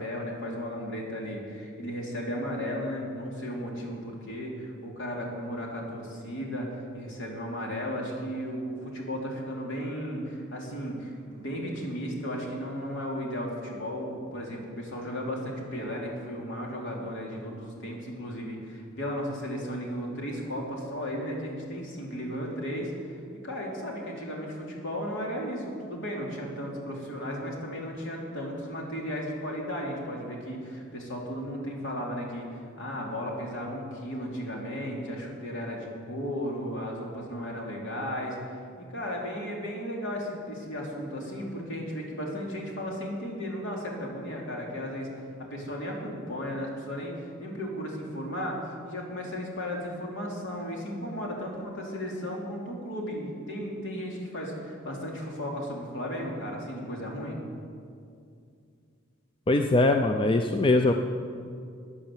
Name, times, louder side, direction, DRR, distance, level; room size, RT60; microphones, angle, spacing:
voice 1, 0.0-57.4, equal, 65° left, -1 dB, 2.9 m, -35 dB
voice 2, 59.5-60.9, left 2 dB, 25° left, 5 dB, 0.5 m, -22 dB
13.0 x 9.8 x 7.3 m, 2.3 s
head